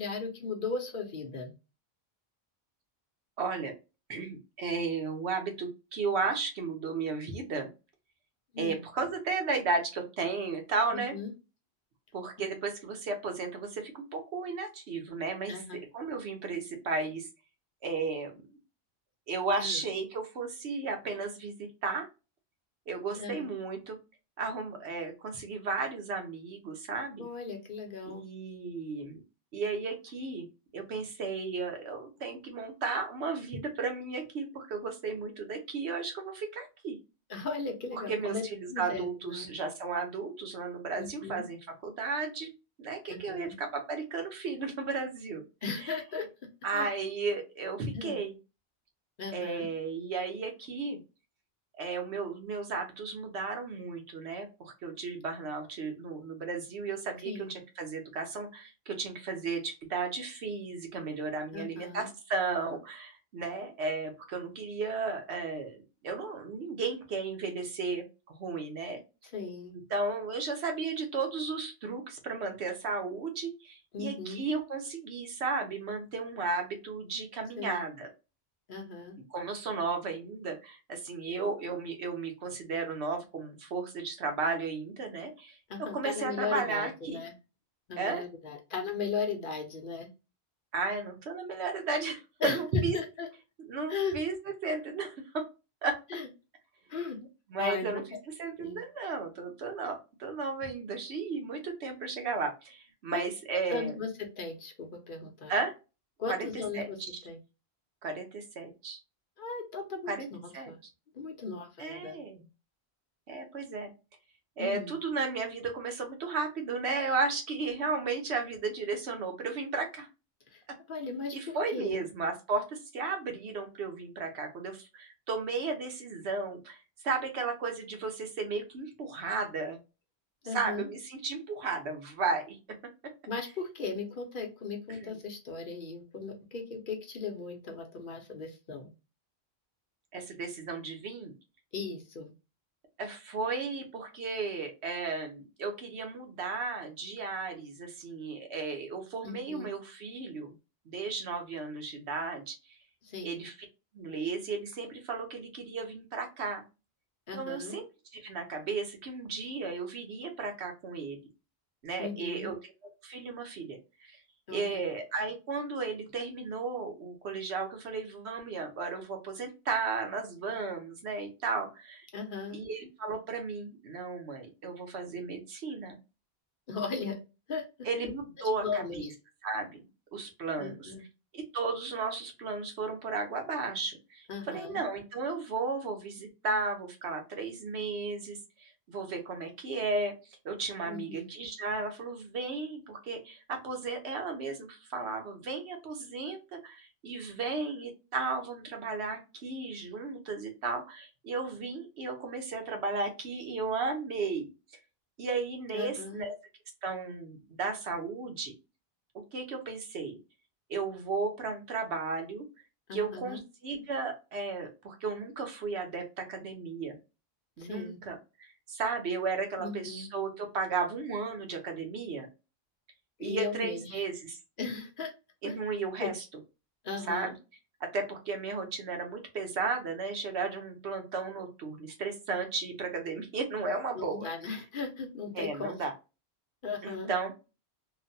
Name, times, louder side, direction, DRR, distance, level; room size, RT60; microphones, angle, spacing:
voice 1, 0.0-1.5 8.5-8.8 10.9-11.3 15.5-15.8 19.6-19.8 23.1-23.5 27.2-28.2 37.3-38.4 38.7-39.5 40.9-41.4 43.0-43.6 45.6-46.3 46.7-46.9 47.9-48.2 49.2-49.7 57.2-57.5 61.5-62.1 69.3-69.8 73.9-74.4 77.6-77.8 78.7-79.2 85.7-87.3 87.9-90.1 92.4-93.3 93.9-94.1 96.1-96.3 96.9-97.2 97.6-98.0 98.6-98.8 103.1-103.2 103.7-105.5 106.2-107.0 107.2-107.4 109.4-110.8 111.1-112.2 114.6-114.9 120.5-120.6 120.9-121.4 121.7-122.0 130.4-130.9 133.3-138.9 141.7-142.3 149.2-149.7 153.0-153.4 157.3-157.8 162.0-162.5 164.5-164.8 172.1-172.6 176.7-177.2 177.5-177.6 178.4-179.1 180.6-181.0 184.3-184.8 190.9-191.3 205.7-206.2 212.9-213.4 217.6-218.0 219.6-220.1 223.2-224.0 224.6-225.1 225.4-225.6 226.0-226.1 226.8-227.3 233.9-235.8 236.6-237.1, left 4 dB, 55° left, 4 dB, 0.8 m, -37 dB
voice 2, 3.4-3.7 4.1-7.7 8.6-11.1 12.1-15.6 15.9-17.3 17.8-18.3 19.3-22.1 22.9-24.0 24.4-27.3 28.0-29.2 29.5-30.5 30.7-37.0 37.9-42.5 42.8-45.4 45.7-46.0 46.6-48.3 49.3-51.0 51.8-65.8 66.0-68.0 68.4-69.0 69.9-78.1 79.3-87.2 88.0-88.2 90.7-93.0 93.7-94.3 94.6-95.4 95.8-95.9 97.5-98.0 98.4-104.0 105.5-105.7 106.3-106.5 106.7-107.2 108.0-109.0 110.1-110.3 110.5-110.7 111.8-112.5 113.3-113.9 114.6-120.1 121.3-126.8 127.0-129.8 130.5-132.6 134.9-135.2 140.1-141.3 143.0-150.5 150.9-152.6 153.2-153.5 153.9-156.6 157.3-157.8 158.1-161.2 161.8-162.6 162.8-164.2 164.5-172.1 172.5-176.0 177.8-179.1 179.4-179.8 180.1-180.9 181.3-190.1 190.4-204.5 205.2-206.3 206.8-208.5 209.3-210.2 210.7-212.5 212.9-217.0 217.6-222.3 223.2-224.4 225.4-226.1 227.1-227.3 227.8-234.3 235.3-235.9 236.8-237.3, right 4 dB, 80° right, 4 dB, 1.1 m, -34 dB
3.0 x 2.1 x 2.6 m, 0.28 s
omnidirectional pair, 1.1 m